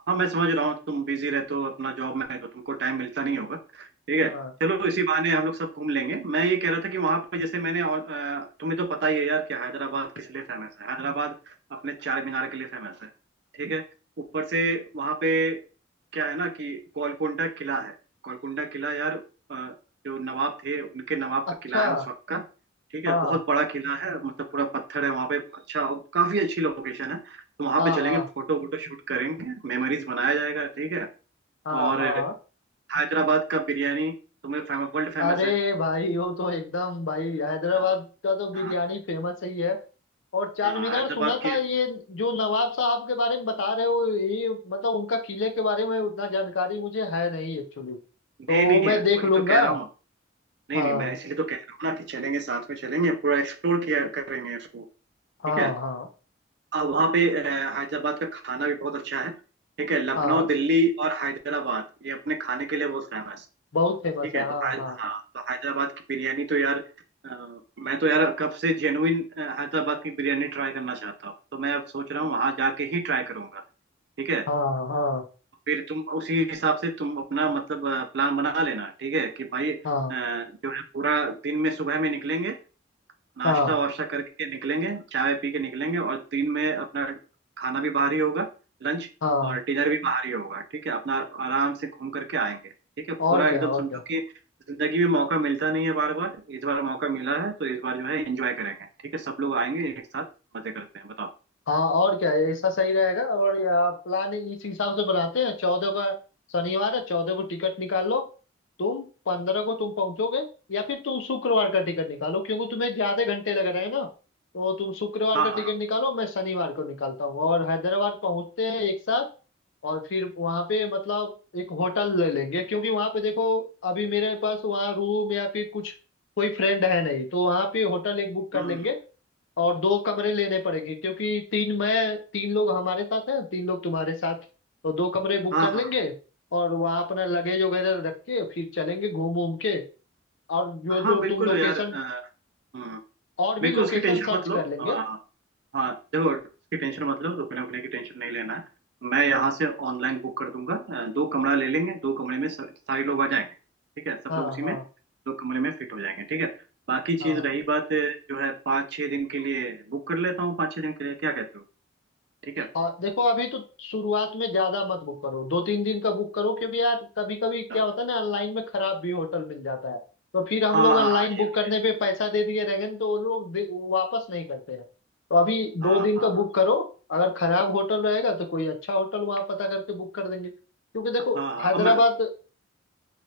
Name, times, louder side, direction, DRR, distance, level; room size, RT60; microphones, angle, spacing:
voice 1, 0.1-4.3 4.6-13.1 13.5-13.8 14.3-15.6 16.1-17.9 18.2-19.2 19.5-19.7 20.0-22.0 22.3-22.4 22.9-31.1 31.7-32.2 32.9-34.2 34.4-35.5 37.7-37.9 38.5-38.7 40.6-41.6 48.5-49.9 50.7-54.9 55.6-55.7 56.7-59.3 59.8-63.5 64.3-66.8 67.2-73.6 74.2-74.4 75.7-79.8 80.1-82.6 83.4-87.2 87.6-88.5 88.8-89.1 89.4-92.7 93.1-94.2 94.7-98.9 99.1-100.2 100.5-101.3 115.3-115.7 128.5-128.9 135.5-135.9 140.9-142.2 142.7-143.0 143.6-145.2 145.7-146.4 146.7-148.6 149.0-153.5 154.1-154.8 155.3-156.5 156.9-161.6 162.6-162.7 167.7-167.8 170.7-171.5 175.8-176.3 181.3-182.0, right 3 dB, 60° right, 7 dB, 0.5 m, -27 dB
voice 2, 21.7-22.0 23.1-23.4 27.8-28.2 31.7-32.3 35.2-39.8 40.3-48.0 48.5-49.8 50.7-51.2 55.4-56.1 60.2-60.5 63.7-65.0 74.5-75.2 79.8-80.1 83.4-83.8 89.2-89.6 93.2-94.0 101.7-106.2 106.5-108.3 108.8-114.1 114.5-119.3 119.8-125.9 126.4-129.0 129.6-134.4 134.8-136.1 136.5-139.8 140.5-141.9 143.4-145.0 154.3-154.8 157.2-157.5 162.7-170.0 170.3-174.8 175.3-180.5 180.9-182.3, left 3 dB, 85° left, 6 dB, 0.6 m, -26 dB
3.1 x 2.5 x 2.7 m, 0.34 s
head